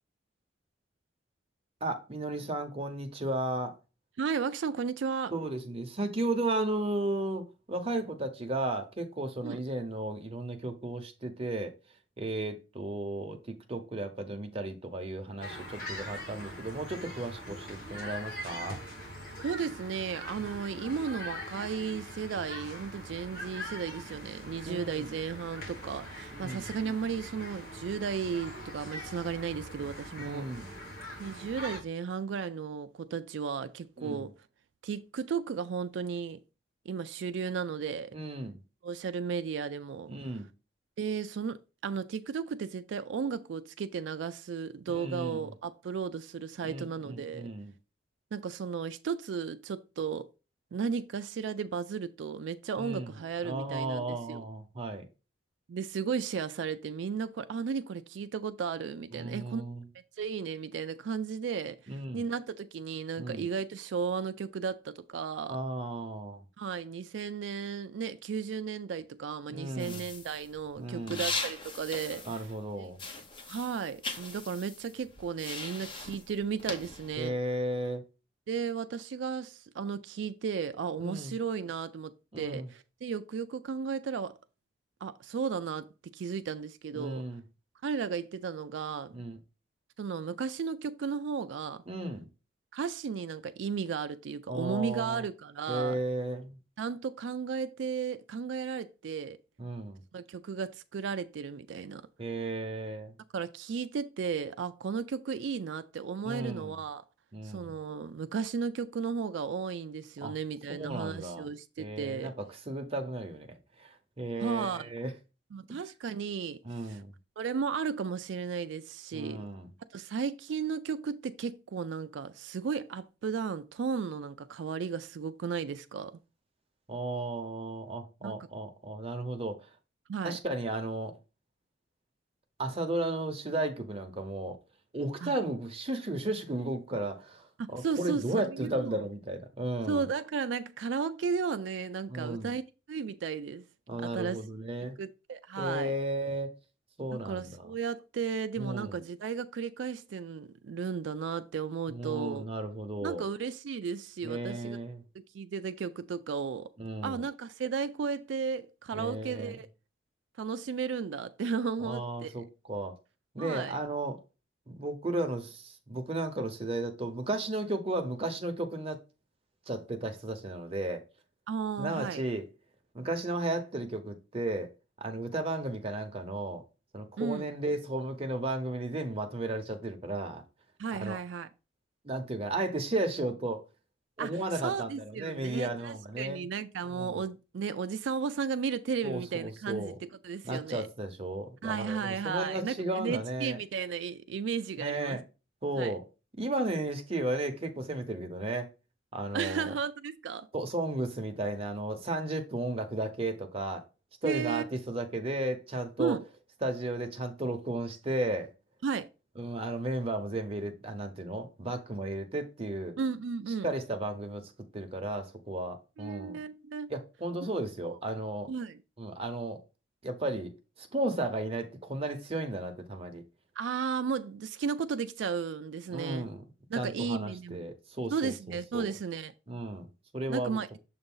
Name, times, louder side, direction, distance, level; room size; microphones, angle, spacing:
voice 1, 1.8-3.7 5.3-11.7 12.2-18.8 24.7-25.1 26.3-26.7 30.2-30.7 34.0-34.3 38.1-38.6 40.1-40.5 44.9-45.5 46.7-47.7 52.8-53.1 53.4-55.1 59.1-59.8 61.9-62.2 63.2-63.5 65.5-66.4 69.5-70.0 70.8-71.2 72.3-73.0 77.2-78.0 81.0-81.3 82.3-82.7 86.9-87.4 89.1-89.4 91.9-92.3 94.5-95.2 95.7-96.6 99.6-100.0 102.2-103.1 106.2-106.7 107.3-107.7 110.2-110.3 110.7-111.5 111.8-112.3 112.7-115.1 116.6-117.1 119.1-119.7 126.9-129.7 130.2-131.1 132.6-134.5 134.9-140.1 142.1-142.6 143.9-145.0 145.6-146.6 147.0-147.6 148.6-149.0 151.9-153.2 154.2-155.0 156.8-157.2 158.9-159.6 161.8-162.9 163.3-164.2 164.7-169.0 169.7-171.0 171.8-172.4 172.9-174.7 175.0-176.6 176.9-180.4 180.9-181.2 182.0-183.6 184.2-186.4 186.9-187.2 189.0-190.0 190.4-193.6 194.8-195.2 195.6-196.0 196.4-198.7 199.1-199.7 200.5-203.8 204.2-206.2 206.6-208.5 209.4-212.9 213.6-216.4 216.9-218.5 219.0-219.6 220.0-220.5 220.8-223.2 225.9-226.4 226.7-228.9 229.5-229.9 230.1-230.6, right 2 dB, 35° right, 0.8 m, -34 dB
voice 2, 4.2-5.3 9.4-9.6 19.4-30.5 31.2-34.3 34.8-36.4 36.9-38.1 38.8-40.1 41.0-47.5 48.3-50.3 50.7-54.5 55.7-59.6 60.2-65.6 66.6-72.5 72.7-72.9 73.5-77.3 78.5-84.3 85.0-85.9 86.1-87.2 87.8-89.1 90.0-91.8 92.7-96.0 96.8-99.4 100.1-102.0 103.3-107.0 107.4-112.3 114.4-114.9 115.5-117.0 117.4-119.4 119.9-126.2 128.2-128.4 130.1-130.4 135.2-135.4 137.6-139.0 139.9-142.6 142.9-143.7 144.0-144.4 145.0-145.9 147.1-152.4 153.0-154.8 155.3-156.7 157.0-159.7 160.4-162.3 163.4-163.8 171.5-172.2 177.2-177.5 180.8-181.5 184.2-190.9 191.6-195.2 195.7-195.9 199.3-200.5 204.2-204.6 206.0-206.2 208.8-209.1 213.0-213.7 216.0-216.9 217.8-218.0 218.5-218.8 223.6-226.3 226.7-227.6 228.1-229.3 230.3-230.7, right 6 dB, 90° right, 0.4 m, -34 dB
sound 1, 15.4-31.8, equal, 50° left, 2.3 m, -43 dB
sound 2, 69.8-72.7 72.9-77.3, left 3 dB, 30° left, 0.8 m, -39 dB
6.9 x 2.6 x 5.4 m
head